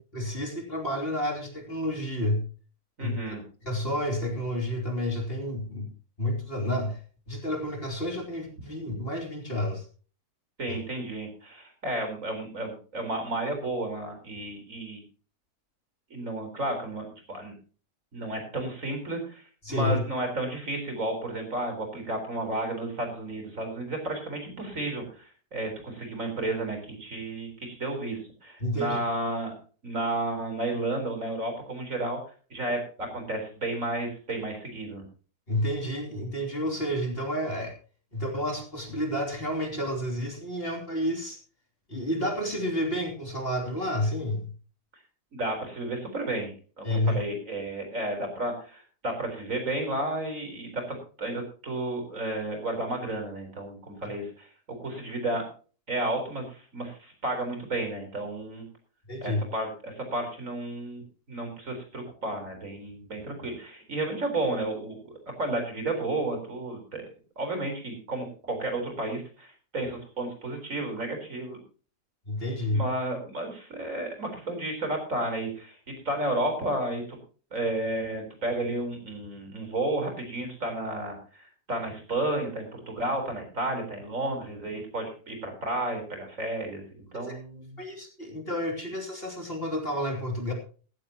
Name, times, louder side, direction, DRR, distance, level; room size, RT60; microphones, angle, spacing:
voice 1, 0.1-2.4 3.0-3.3 3.6-5.9 6.2-7.0 7.3-9.9 10.7-10.8 19.6-20.0 28.6-29.0 35.5-37.7 38.1-41.4 41.9-44.5 46.8-47.2 59.1-59.4 72.3-72.9 87.1-87.4 87.8-90.5, left 1 dB, 35° left, 1 dB, 3.2 m, -30 dB
voice 2, 3.0-3.4 10.6-15.0 16.1-17.5 18.1-19.4 19.7-29.5 29.8-32.2 32.5-35.1 45.3-54.5 54.8-55.4 55.9-58.7 59.2-61.0 61.3-67.0 67.4-71.6 72.7-75.8 76.0-77.2 77.5-87.8, right 1 dB, 55° right, 4 dB, 4.5 m, -32 dB
15.5 x 14.5 x 2.9 m, 0.38 s
omnidirectional pair, 1.7 m